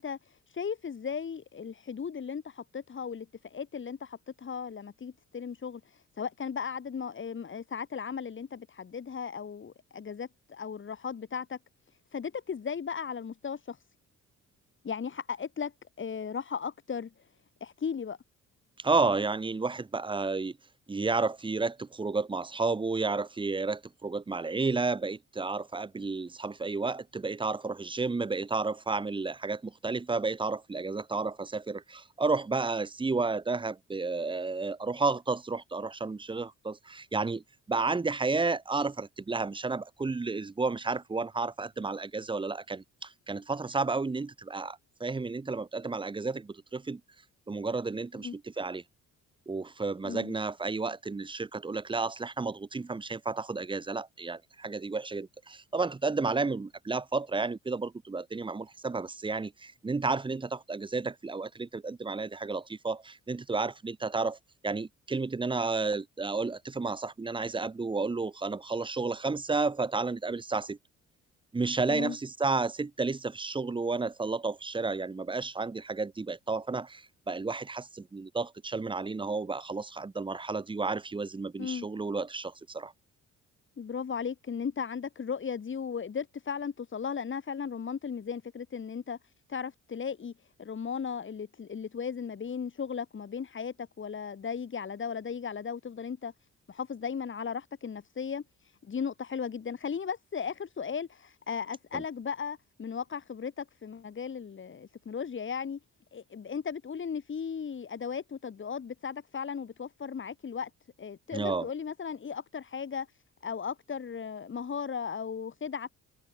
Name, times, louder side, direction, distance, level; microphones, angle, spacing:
voice 1, 0.0-11.6 12.1-13.8 14.8-15.7 16.0-17.1 17.6-18.2 48.1-48.3 50.0-50.3 71.9-72.2 81.6-81.9 83.8-96.3 96.7-105.8 106.1-110.7 111.0-113.1 113.4-115.9, left 6 dB, 40° left, 2.7 m, -36 dB
voice 2, 18.8-20.6 20.9-47.0 47.5-48.8 49.5-64.4 64.6-70.8 71.5-82.9 101.9-102.0 111.3-111.7, right 3 dB, 15° right, 0.8 m, -32 dB
cardioid pair, 90°, 30 cm